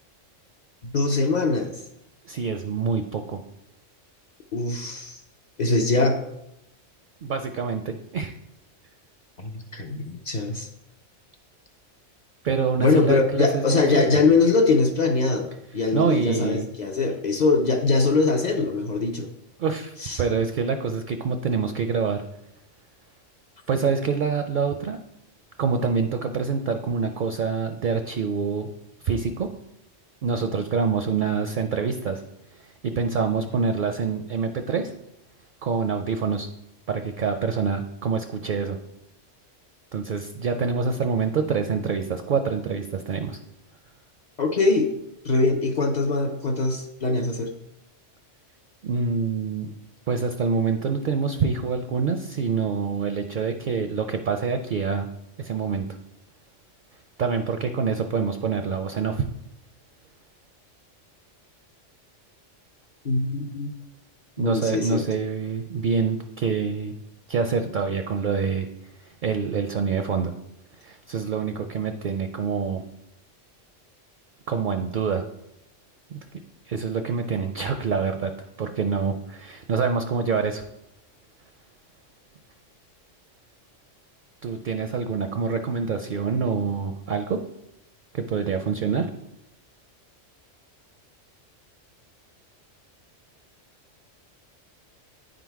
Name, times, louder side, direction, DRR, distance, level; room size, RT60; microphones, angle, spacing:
voice 1, 0.8-1.8 4.5-5.2 5.6-6.2 9.4-10.7 12.8-19.3 20.0-20.2 44.4-44.9 45.2-47.5 63.0-63.7 64.4-65.0, left 3 dB, 50° left, 4 dB, 0.6 m, -22 dB
voice 2, 2.2-3.4 7.2-8.3 12.4-14.2 15.9-16.7 19.6-22.2 23.7-25.0 25.6-28.7 29.0-29.5 30.2-32.2 32.5-34.9 35.6-36.5 36.9-38.8 39.9-43.4 48.8-49.7 50.1-55.1 55.4-55.9 57.2-59.3 64.4-67.0 67.3-68.7 69.0-70.3 70.8-72.8 74.5-75.2 76.1-76.2 76.7-78.3 78.6-80.6 84.4-87.4 88.1-89.1, right 5 dB, 60° right, 6 dB, 0.5 m, -26 dB
9.5 x 4.0 x 4.6 m, 0.85 s
omnidirectional pair, 1.3 m